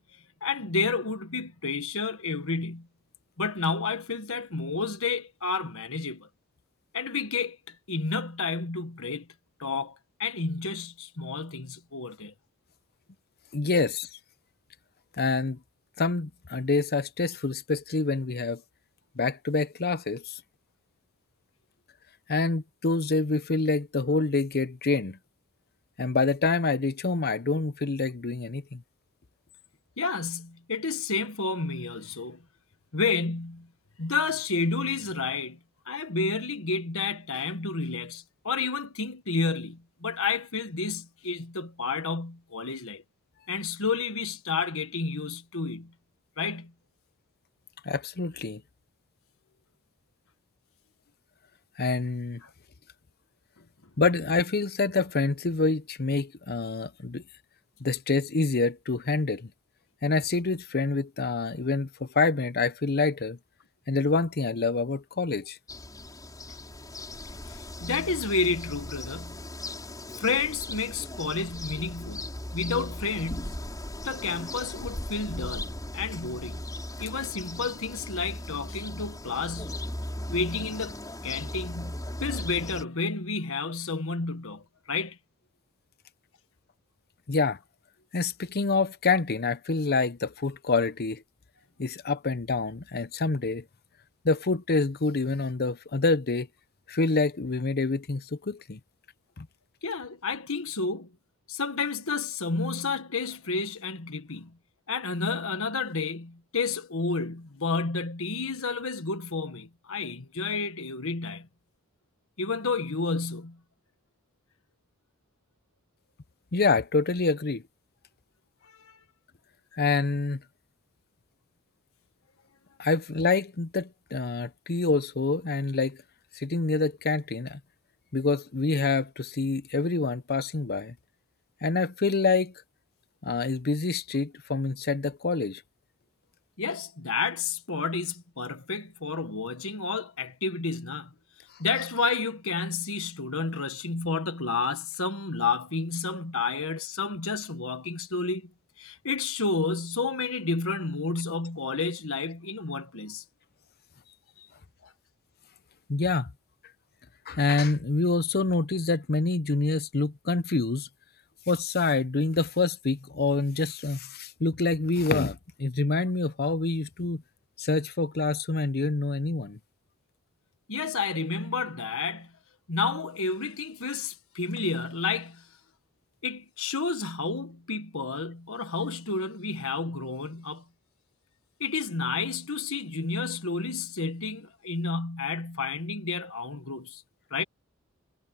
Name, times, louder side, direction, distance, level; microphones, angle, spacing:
voice 1, 0.1-2.9 3.4-6.3 6.9-9.3 9.6-12.3 30.0-32.4 32.9-33.7 34.0-35.6 35.8-43.0 43.5-45.9 46.4-46.7 67.4-69.4 70.2-73.6 74.0-76.6 77.0-79.7 80.3-85.2 99.8-101.1 101.5-104.5 104.9-111.5 112.4-113.6 118.6-119.0 136.6-141.1 141.6-148.5 148.8-153.2 154.4-154.5 154.8-154.9 170.7-172.3 172.7-175.5 176.2-180.6 181.6-187.0 187.3-187.4, left 4 dB, 65° left, 1.5 m, -30 dB
voice 2, 13.5-14.1 15.2-15.6 16.0-18.6 19.2-20.4 22.3-25.2 26.0-28.8 47.8-48.6 51.8-52.4 54.0-57.2 57.8-59.5 60.0-63.4 63.9-65.6 87.3-87.6 88.1-91.2 91.8-93.6 94.2-96.5 96.9-98.8 99.4-99.5 116.5-117.6 119.8-120.4 122.8-126.0 126.3-127.6 128.1-130.9 131.6-132.5 133.2-135.6 155.9-156.3 157.3-160.9 161.5-167.2 167.6-169.6, left 3 dB, 45° left, 0.8 m, -26 dB
sound 1, 65.7-82.8, left 1 dB, 15° left, 5.7 m, -38 dB
head